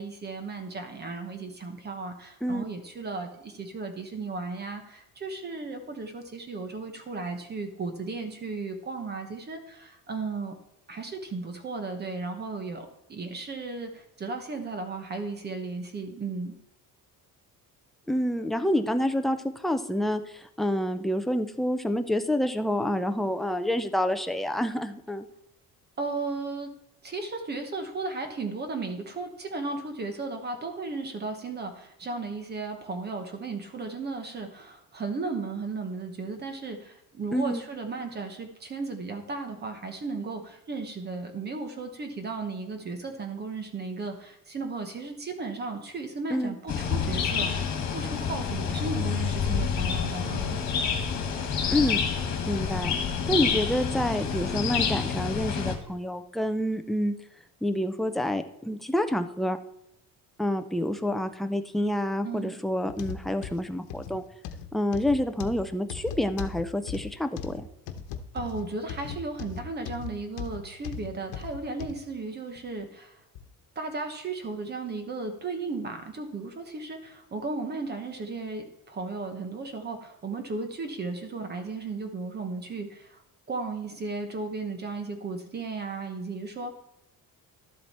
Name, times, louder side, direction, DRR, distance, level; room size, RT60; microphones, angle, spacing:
voice 1, 0.0-10.5 10.9-16.5 26.0-26.7 27.0-47.7 47.9-50.6 62.2-62.6 68.3-73.2 73.7-83.2 83.5-86.7, right 3 dB, 30° right, 6 dB, 1.1 m, -35 dB
voice 2, 18.1-25.3 37.3-37.6 46.3-46.5 51.7-52.0 52.5-52.9 53.3-57.1 57.6-59.6 60.4-64.2 64.7-67.7, left 1 dB, ahead, 7 dB, 0.4 m, -28 dB
sound 1, 46.7-55.8, left 6 dB, 50° left, 1.8 m, -28 dB
sound 2, 62.9-72.0 72.5-72.7 73.3-73.4, left 7 dB, 85° left, 1.1 m, -38 dB
12.0 x 7.7 x 4.2 m, 0.83 s
cardioid pair, 170°, 36 cm